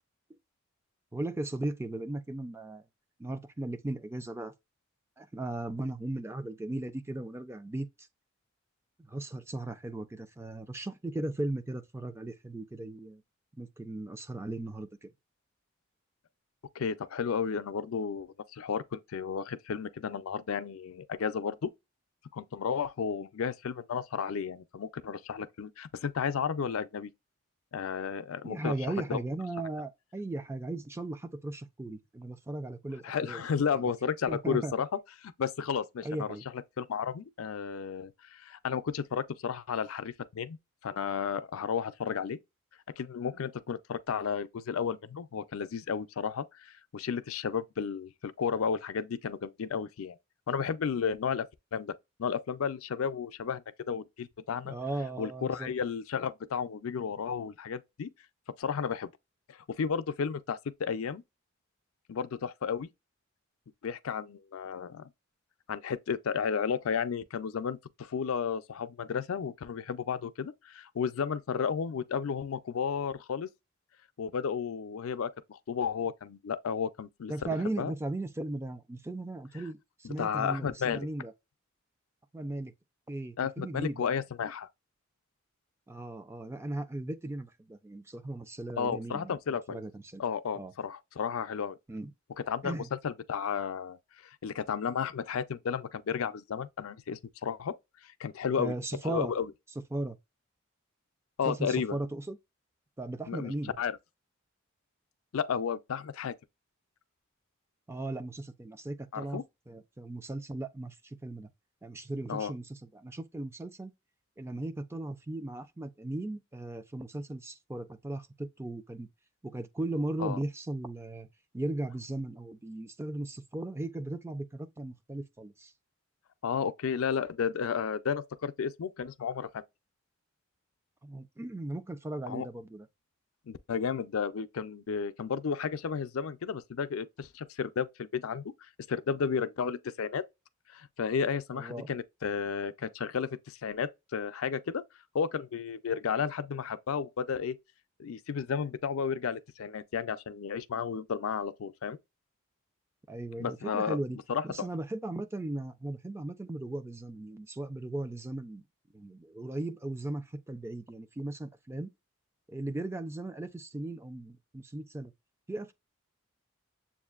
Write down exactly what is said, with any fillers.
بقول لك يا صديقي، بما انك كده إن- النهارده احنا الاثنين اجازه بقى. احنا بنا هقوم من القعده الجميله دي كده ونرجع البيت. هسهر سهره حلوه كده، فرشح لي كده فيلم كده اتفرج عليه حلو كده ي- ممكن اسهر عليه النهارده كده. اوكي، طب حلو قوي. انا برضو نفس الحوار، كنت واخد فيلم كده انا النهارده يعني اجازه برضو. فكنت مروح ومجهز فيلم ان انا اسهر عليه يعني، فممكن ارشح لك فيلم. بس انت عايز عربي ولا اجنبي؟ آه اي ممكن حاجه ارشح اي لك ده حاجه، ممكن ارشح لك ده. انا اي حاجه عايز ان شاء الله، حتى ترشح كوري، انا بتفرج على كل حلو. الافلام لا، ما بتفرجش على كوري الصراحه. بس خلاص ماشي، اي انا حاجه. ارشح لك فيلم عربي. آه انا ما كنتش اتفرجت بصراحه على الحريفه اتنين، فانا هروح اتفرج عليه. اكيد ممكن انت تكون اتفرجت على الجزء الاول منه، هو كان لذيذ قوي بصراحه. وشله الشباب بال- في الكوره بقى والحاجات دي كانوا جامدين قوي فيه يعني. وانا بحب ال- نوع الافلام ده، نوع الافلام بقى الشباب وشبهنا كده والجيل اه بتاعنا. اه والكوره هي بالظبط. الشغف بتاعهم وبيجروا وراه والحاجات دي. فبصراحه انا بحبه. وفي برضه فيلم بتاع ست ايام، برضه تحفه قوي. بيحكي عن عن حته علاقه يعني، كانوا زمان في الطفوله صحاب مدرسه وكانوا بيحبوا بعض وكده. والزمن فرقهم واتقابلوا هم كبار خالص. وبداوا، وهي بقى كانت مخطوبه وهو كان لا، هو كان ده لسه بتاع مين؟ ده بيحبها. بتاع مين الفيلم ده؟ الفيلم ده متهيألي سمعت بتاع عنه، احمد بس بتاع مالك. مين ده؟ احمد مالك. ايه ده احمد فيلم جديد مالك ده؟ وآية سماحه. اه اه لا، انا البت دي انا بحبها يعني، بصراحه ممثله اه بصراحه جميله، يعني بحب تمثيلها اتفرج على كويس، تمثيلها. اه اه اه. بصراحه بصراحه حلوه قوي. مم. وكانت عامله المسلسل بتاع اللي كانت عاملاه مع احمد حاتم ده لما كان بيرجع بالزمن، انا نسي اسمه بصراحه. كانت حلوه آه قوي، كانت حلوه قوي سفاره قوي. سفاره. اه مسلسل تقريبا. السفاره تقصد؟ بتاع, بتاع احمد م- مش امين. عارف. لا، هو بتاع احمد حاتم. اه لا، مسلسل تاني، اصل هي كانت طالعه عارفه. في, في مسلسل. لا ما شفتش الفيلم ده. يعني مش سوري، ما شفتش اه المسلسل ده، انا شفت المسلسل اللي لما هي كانت طالعه فيه مع احمد امين. آه في مسلسل السفاره كانت طالعه خطيبته، وكان وكانت كل مره اه بيحصل آه يرجع بالزمن او بيستخدم السفاره، هي كانت بتطلع بكاركتر مختلف خالص. اه اوكي، لا لا، ده ده, آه، ده انا افتكرت اسمه، كان اسمه عمر افندي. آه، ممكن اتفرج عليه ده عم- برضو ده. ده جامد، ده بي- كان بي كان برضو حاجه شبه الزمن كده، بس ده اكتشف سرداب في البيت عنده. السرداب ده بيرجعه للتسعينات. فهي آية سماحة دي الله. كانت آه، كانت شغالة في التسعينات، آه، حاجة كده. هو كان بي- بيرجع لها لحد ما حبها وبدأ إيه، يسيب الزمن بتاعه بقى ويرجع للتسعينات يعني عشان يعيش معاه ويفضل معاه على طول، فاهم. ايوه ايوه، بس فكره آه، حلوه دي. بصراحة بص انا تحفة. بحب عامه، انا بحب عامه الرجوع بالزمن، يعني سواء بالرجوع للزمن يعني القريب او الزمن حتى البعيد. يعني في مثلا افلام اللي بيرجع للزمن الاف السنين او خمسمائة سنه. في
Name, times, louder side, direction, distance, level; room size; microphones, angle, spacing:
voice 1, 1.1-2.8 3.2-4.5 5.2-7.9 9.0-13.2 13.6-15.1 28.4-33.4 34.3-34.7 36.0-36.5 54.6-55.7 77.3-81.3 82.3-82.7 83.1-84.1 85.9-90.2 90.6-90.7 91.9-92.1 92.6-92.9 98.6-99.3 99.9-100.2 101.5-102.4 103.0-103.8 107.9-109.4 109.7-111.5 111.8-113.9 114.4-119.1 119.4-121.3 121.5-125.7 131.0-132.9 141.5-141.9 153.1-154.2 154.4-158.6 158.9-161.9 162.5-165.1 165.5-165.7, right 2 dB, 10° right, 0.5 m, -37 dB
voice 2, 16.8-21.7 22.3-27.1 27.7-28.8 29.1-29.2 33.0-34.9 35.2-40.6 40.8-42.4 43.0-50.2 50.5-51.5 51.7-51.9 52.2-54.8 55.2-58.1 58.6-59.1 59.5-61.2 62.1-62.9 63.8-65.1 65.7-73.5 74.2-77.9 80.0-81.1 83.4-84.7 88.8-89.8 90.2-91.8 92.4-92.7 93.0-94.0 94.4-97.7 98.0-98.7 99.0-99.5 101.4-102.0 103.3-103.5 103.8-103.9 105.3-106.3 109.1-109.4 112.3-112.5 120.2-120.4 126.4-129.6 132.3-132.5 133.5-138.4 138.9-140.2 140.7-144.8 145.1-147.6 148.0-152.0 153.4-154.0 154.3-154.4, left 6 dB, 85° left, 0.4 m, -33 dB
7.2 x 2.5 x 2.4 m
head